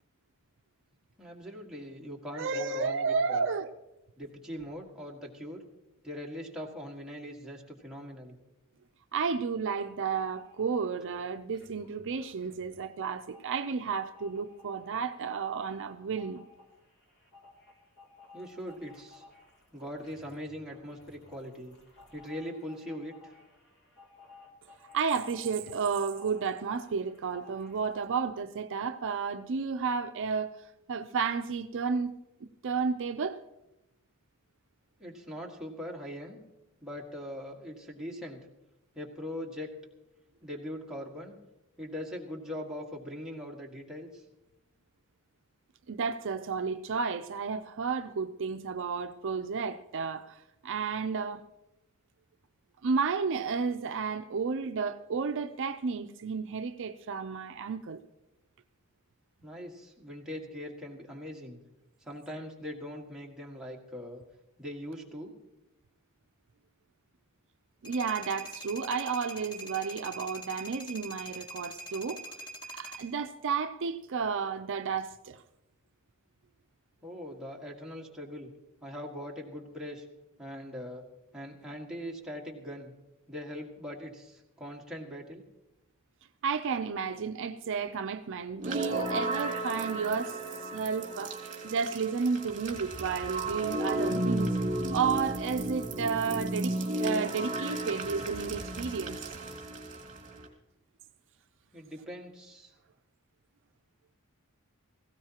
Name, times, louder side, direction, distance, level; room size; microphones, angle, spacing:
voice 1, 1.2-3.5 4.2-5.6 6.0-8.4 18.3-19.2 19.7-21.7 22.1-23.3 35.0-36.4 36.8-38.5 39.0-39.7 40.4-41.3 41.8-44.2 59.4-61.6 62.0-64.2 64.6-65.3 77.0-78.5 78.8-80.1 80.4-81.0 81.3-82.9 83.3-85.4 101.7-102.7, equal, 5° right, 1.8 m, -41 dB
voice 2, 2.3-3.7 9.1-16.4 24.9-30.6 30.9-32.2 32.4-33.4 45.9-51.4 52.8-58.0 67.8-72.2 72.7-75.4 86.4-90.4 90.7-94.6 94.9-99.2, right 5 dB, 60° right, 0.5 m, -32 dB
sound 1, 9.9-11.1 11.4-28.2, left 3 dB, 55° left, 3.2 m, -57 dB
sound 2, 67.8-73.0, right 1 dB, 20° left, 3.1 m, -44 dB
sound 3, 88.6-100.5, right 2 dB, 40° right, 2.5 m, -34 dB
18.0 x 16.0 x 2.9 m
head